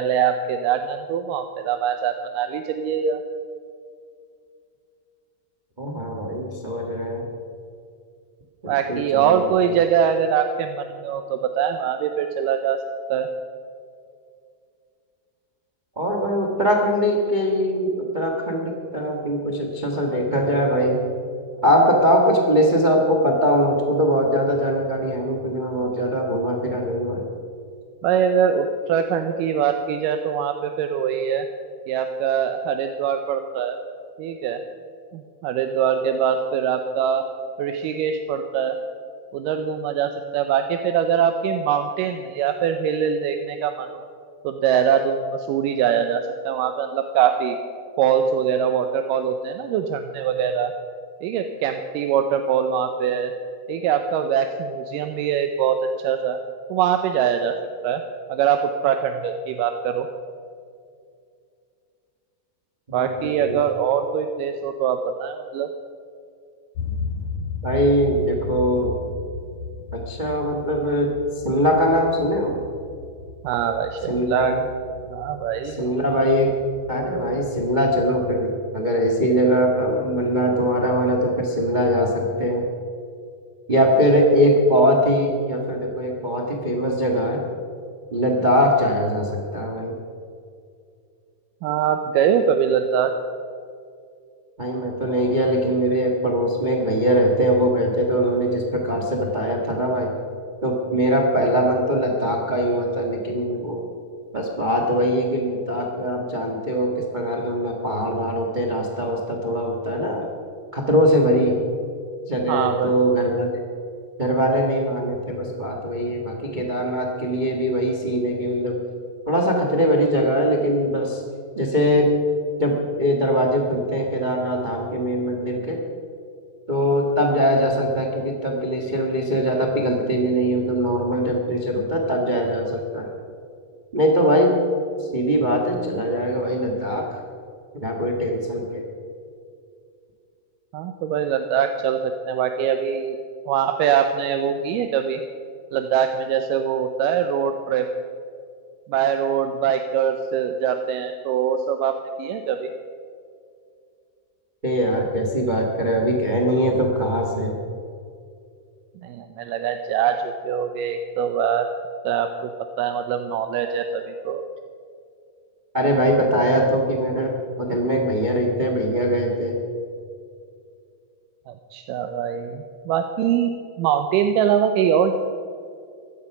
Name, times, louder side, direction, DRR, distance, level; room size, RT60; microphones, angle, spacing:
voice 1, 0.0-3.2 8.7-12.8 13.1-13.3 28.0-31.5 31.9-33.8 34.2-34.6 35.1-37.3 37.6-38.8 39.3-44.0 44.4-47.6 48.0-50.7 51.2-53.3 53.7-55.8 56.0-56.4 56.7-57.6 57.8-58.0 58.3-60.1 62.9-65.7 73.4-74.5 75.1-75.9 84.2-84.5 91.6-93.1 112.5-113.0 140.7-143.2 143.5-145.2 145.7-147.9 148.9-152.7 159.0-161.7 162.0-162.3 162.8-164.4 171.5-173.5 173.8-175.2, right 8 dB, 85° right, 7 dB, 2.3 m, -23 dB
voice 2, 5.8-7.3 8.6-9.8 16.0-21.0 21.6-27.2 62.9-63.6 67.6-69.0 69.9-72.6 74.1-74.6 75.6-76.5 76.9-82.7 83.7-87.4 88.1-90.0 94.6-100.1 100.6-103.8 104.3-110.3 110.7-111.6 112.3-113.5 114.2-118.8 119.3-121.2 121.5-122.2 122.6-125.8 126.7-133.1 133.9-134.5 135.1-137.2 137.7-138.8 154.6-157.6 165.7-167.3 167.6-169.6, equal, 50° right, 1 dB, 0.5 m, -21 dB
sound 1, 66.7-78.3, left 5 dB, 60° left, 2.3 m, -35 dB
16.0 x 13.0 x 5.9 m, 2.3 s
omnidirectional pair, 3.8 m